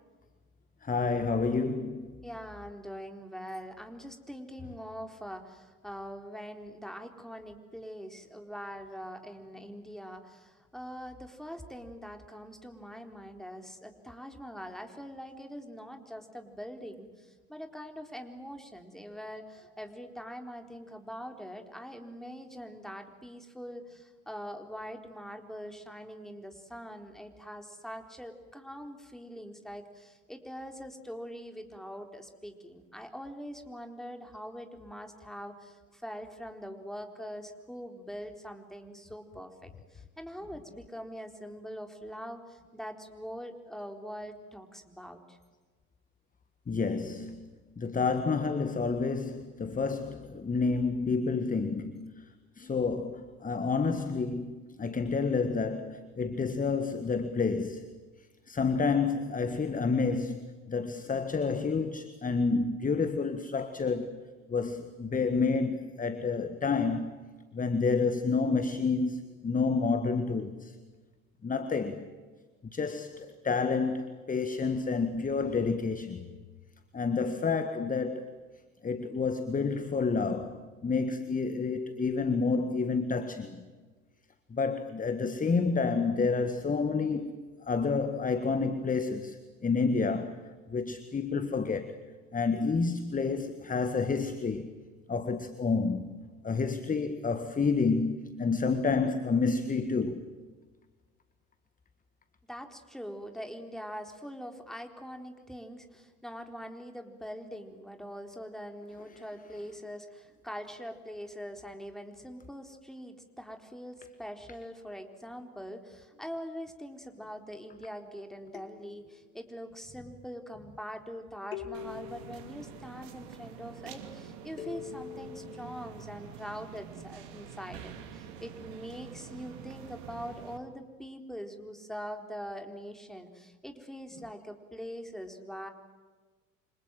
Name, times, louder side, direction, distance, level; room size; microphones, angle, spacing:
voice 1, 0.8-2.1 46.7-47.5 47.8-52.2 52.6-57.9 58.5-64.2 64.5-67.2 67.5-70.7 71.4-72.1 72.7-76.3 76.9-78.3 78.8-83.7 84.5-87.4 87.7-90.4 90.7-92.0 92.3-94.7 95.1-96.1 96.4-100.2, left 4 dB, 20° left, 1.7 m, -29 dB
voice 2, 2.2-45.4 102.5-135.7, equal, ahead, 4.1 m, -43 dB
sound 1, 116.1-116.7 118.5-119.9 121.5-123.5 124.6-126.0, left 10 dB, 80° left, 2.1 m, -45 dB
sound 2, 121.7-130.6, right 8 dB, 60° right, 2.9 m, -47 dB
29.0 x 26.0 x 7.8 m
figure-of-eight pair, 70°, 43 cm